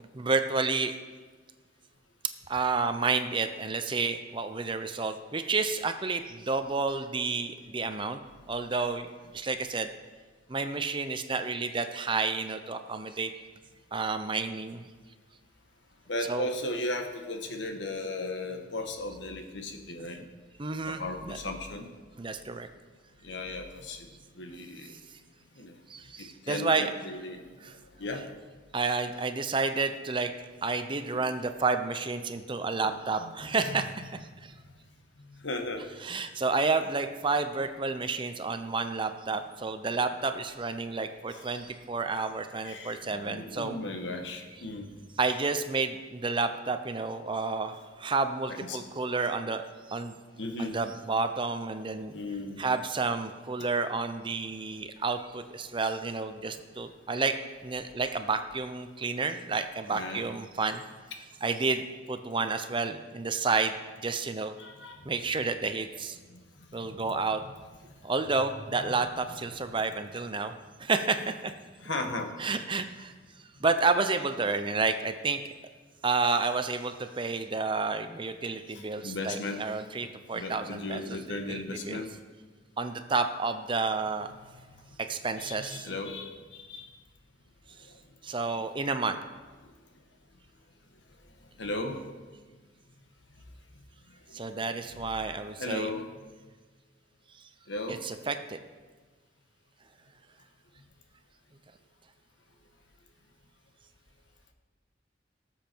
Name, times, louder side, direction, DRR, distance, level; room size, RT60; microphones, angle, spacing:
voice 1, 0.1-0.9 2.5-8.2 8.5-9.1 9.3-9.9 10.5-13.3 13.9-14.8 16.3-16.5 20.6-21.4 22.2-22.7 25.9-26.9 27.6-27.7 28.7-30.3 30.6-33.9 34.4-34.5 36.0-43.8 45.2-49.6 49.9-50.1 50.6-52.1 52.6-57.4 57.6-60.8 61.4-63.7 64.0-64.5 65.0-66.2 66.7-67.4 68.0-70.5 70.8-71.5 72.4-73.1 73.6-75.4 76.0-81.0 81.5-82.0 82.8-84.3 85.0-85.9 88.2-89.2 94.3-95.9 97.9-98.6, right 4 dB, 25° right, 9 dB, 0.6 m, -30 dB
voice 2, 16.1-20.2 20.8-21.9 23.2-24.1 24.3-25.0 25.6-25.8 26.2-28.2 31.0-31.3 32.7-33.8 35.2-35.9 41.3-41.5 42.6-44.9 48.5-48.8 50.3-50.8 52.1-52.7 59.9-60.3 64.6-65.2 66.3-66.4 66.8-67.2 68.9-69.0 69.5-69.6 71.8-72.3 78.7-79.6 80.3-82.1 85.4-86.9 87.8-87.9 88.5-88.6 91.6-92.0 94.4-94.5 94.8-95.1 95.6-96.1 97.7-98.0, left 2 dB, 80° left, 4 dB, 1.5 m, -37 dB
18.0 x 7.3 x 4.6 m, 1.4 s
head